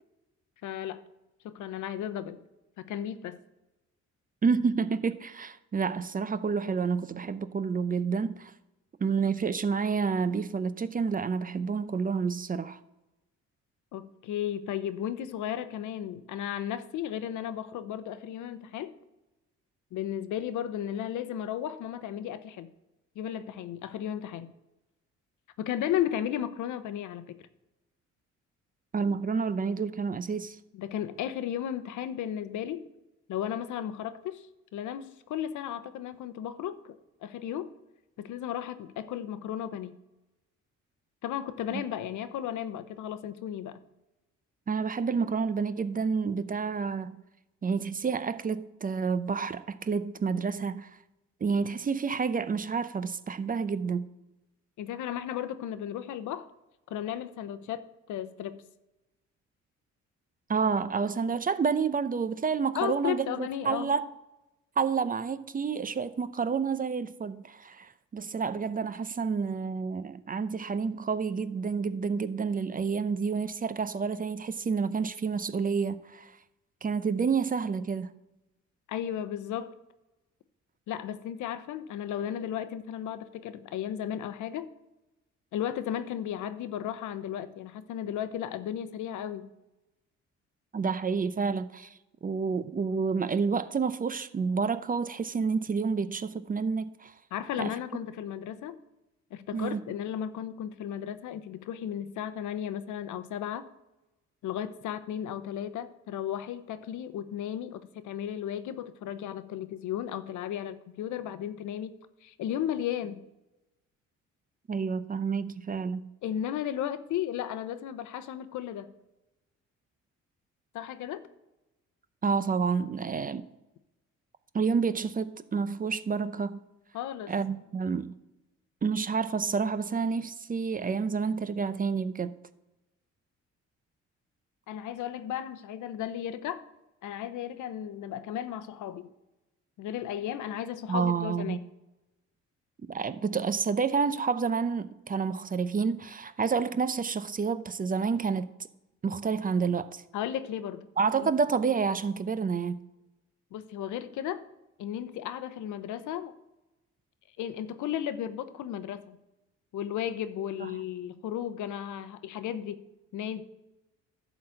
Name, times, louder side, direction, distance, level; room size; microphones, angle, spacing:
voice 1, 0.6-1.0 1.4-2.4 2.8-3.4 13.9-18.9 19.9-22.7 23.2-24.5 25.6-27.4 30.7-32.9 33.3-34.5 34.7-37.7 38.2-40.0 41.2-43.8 54.8-56.5 56.9-58.6 62.7-63.9 78.9-79.7 80.9-84.7 85.5-89.5 97.3-98.8 99.3-103.6 104.4-111.9 112.2-113.2 116.2-118.9 120.7-121.3 126.9-127.5 134.7-136.6 137.0-139.1 139.8-141.7 150.1-150.9 151.2-151.3 153.5-154.5 154.8-156.3 157.4-159.2 159.7-162.9 163.1-163.4, left 10 dB, 80° left, 0.8 m, -34 dB
voice 2, 4.4-8.5 9.0-12.8 28.9-30.6 41.7-41.8 44.7-47.2 47.6-50.9 51.4-54.1 60.5-64.0 64.8-76.3 76.8-78.1 90.7-97.1 97.6-97.7 99.5-99.9 114.7-116.0 122.2-123.4 124.5-126.6 127.3-128.1 128.8-132.3 140.9-141.6 142.9-148.5 149.0-150.0 151.0-152.8 160.6-160.7, right 5 dB, 30° right, 0.6 m, -29 dB
11.5 x 4.0 x 7.7 m
cardioid pair, 90°, 30 cm